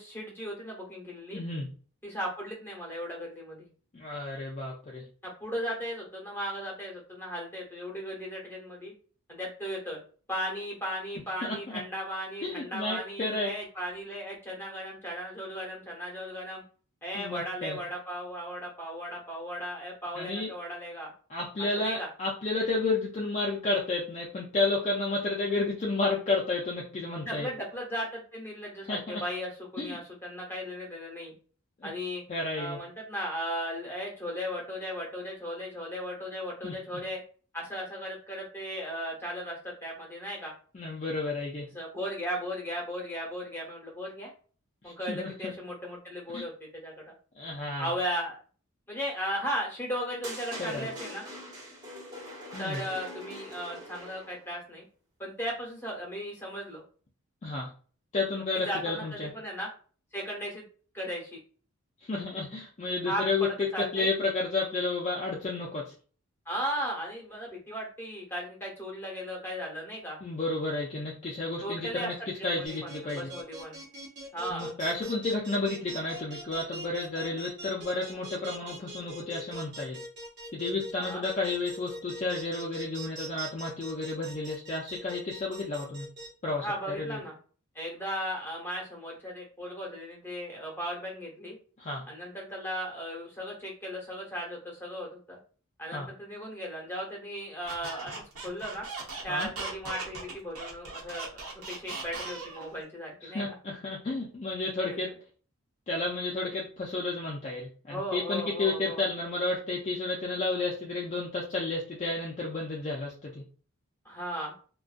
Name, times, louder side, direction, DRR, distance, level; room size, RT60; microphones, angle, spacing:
voice 1, 0.0-1.4 2.0-3.7 5.2-8.9 9.3-10.0 10.3-16.6 17.0-21.1 21.6-22.1 27.2-31.3 31.8-32.2 32.6-37.2 37.5-40.5 41.7-44.3 44.8-46.5 46.8-47.1 47.8-48.4 48.9-51.2 52.6-54.8 55.2-56.8 58.5-59.7 60.1-60.6 60.9-61.4 63.0-64.1 66.5-70.2 71.6-72.1 72.4-73.8 74.3-74.7 80.9-81.2 86.6-87.3 87.7-91.6 92.1-95.4 95.8-98.9 99.2-103.6 104.9-105.0 107.9-109.0 114.0-114.5, equal, 10° left, -2 dB, 0.8 m, -36 dB
voice 2, 1.3-1.7 3.9-5.0 11.4-11.6 12.4-13.5 17.1-17.8 20.2-20.5 21.3-27.5 28.9-29.2 29.8-30.0 31.8-31.9 32.3-32.8 36.6-36.7 40.7-41.7 44.8-45.5 46.3-46.4 47.4-47.9 50.6-50.9 52.5-52.8 57.4-57.7 58.1-59.3 62.1-63.5 63.9-65.9 70.2-72.2 72.4-73.2 74.5-80.0 80.5-86.1 86.4-87.2 91.8-92.0 95.9-96.1 99.3-99.5 103.2-105.1 105.9-113.4, left 3 dB, 30° left, -2 dB, 0.4 m, -31 dB
sound 1, 50.2-54.5, equal, 20° right, 0.8 m, -43 dB
sound 2, 72.7-86.3, right 1 dB, 50° right, 0.8 m, -42 dB
Squeak, 97.7-102.7, right 3 dB, 80° right, 0.9 m, -39 dB
2.5 x 2.2 x 2.4 m, 0.41 s
head